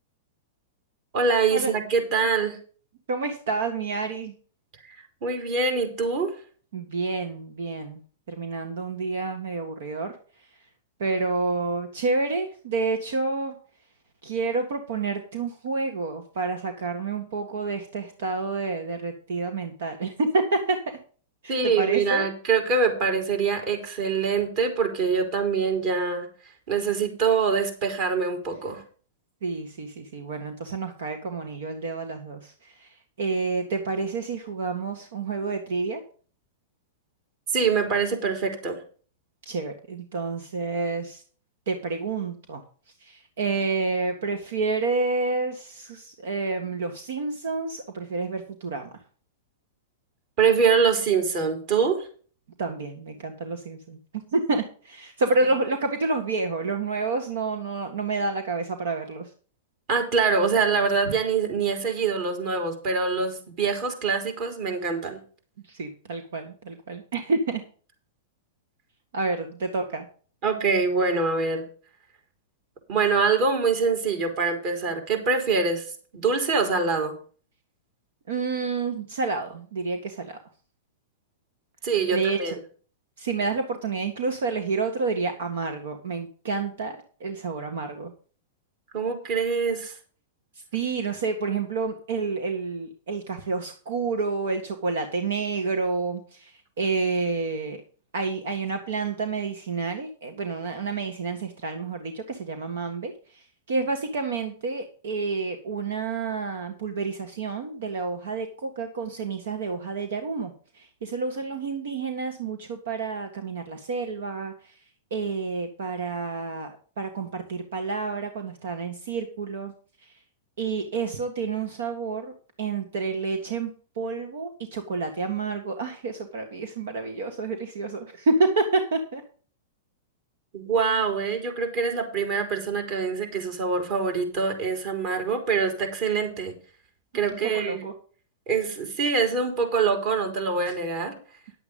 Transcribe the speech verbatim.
Hola Hola, Isa, ¿qué tal? ¿cómo estás, mi Ari? Muy bien, ¿y tú? Bien, bien. Terminando un día medio aburridor, pero chévere. De hecho, quiero proponerte un juego para sacarme un poco de este estado de derretida mental. ¿Te Sí, parece? mira, creo que me parecería excelente porque yo también ya necesito despejarme un poco. Sí, sí, sí, sí. Bueno, entonces nos cae como anillo al dedo a las dos. Eh, ¿te parece si jugamos un juego de trivia? Sí, me parece perfecto. Chévere. Entonces, te pregunto. Eh, ¿prefieres em, Los Simpsons o prefieres ver Futurama? Prefiero los Simpson, ¿tú? También, me encantan Los Simpsons. Sobre los, los capítulos viejos, los nuevos no, no, no me da la cabeza para verlos. Ah, claro, o sea, la verdad ya ni, ni he seguido los nuevos, pero los viejos clásicos me encantan. Sí, tal cual, tal cual. A ver, te toca. Ok, bueno, a ver. Bueno, algo muy sencillo para empezar. ¿Qué prefieres? ¿Dulce o salado? Mm, salado, diría que salado. Sí, yo De hecho, también. si me das la oportunidad incluso de elegir otro, diría amargo. Me encanta el sabor amargo. ¿Cómo crees? Sí, no sé, por ejemplo, el, el- el café oscuro, el chocolate negro. eh, hay, hay una planta medicinal, eh, bueno, una, una medicina ancestral, mejor dicho, que se llama mambe, que es básicamente eh, una pulverización de la hoja de coca con cenizas de hoja de yarumo. Eso lo usan los indígenas mucho para caminar la selva, eh, para, para compartir palabra cuando están en círculo. Y eso tiene un sabor entre leche en polvo y chocolate amargo. Ay, eso para mí es maravilloso, es delicioso. Wow, eh, yo creo que eres la primera persona que me dice que su sabor favorito es amargo, pero está excelente. Creo Un poco que loco. es, sí, es un poco loco, no te lo voy a negar,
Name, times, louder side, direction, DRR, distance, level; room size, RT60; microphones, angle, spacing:
voice 1, 1.1-2.6 4.8-4.9 5.2-6.3 21.5-26.3 26.7-28.8 37.5-38.8 50.4-52.1 59.9-65.2 70.4-71.6 72.9-75.8 76.1-77.2 81.8-82.6 88.9-90.0 130.5-136.5 137.1-137.9 138.5-141.1, right 5 dB, 45° right, 4 dB, 4.2 m, -24 dB
voice 2, 3.1-4.3 6.7-8.0 8.3-10.2 11.0-13.6 14.2-21.0 21.4-22.2 29.4-36.0 39.5-41.2 41.7-42.6 43.0-48.9 52.6-59.3 61.1-61.2 65.6-67.6 69.1-70.1 78.3-80.4 82.1-82.6 83.2-88.1 90.7-97.8 98.1-114.7 115.1-119.7 120.0-120.1 120.6-122.3 122.6-123.7 124.0-129.2 137.4-137.9 140.7-140.8, right 3 dB, 75° right, 6 dB, 1.9 m, -29 dB
11.0 x 8.1 x 5.4 m, 0.41 s
hypercardioid pair, 120°, 0 cm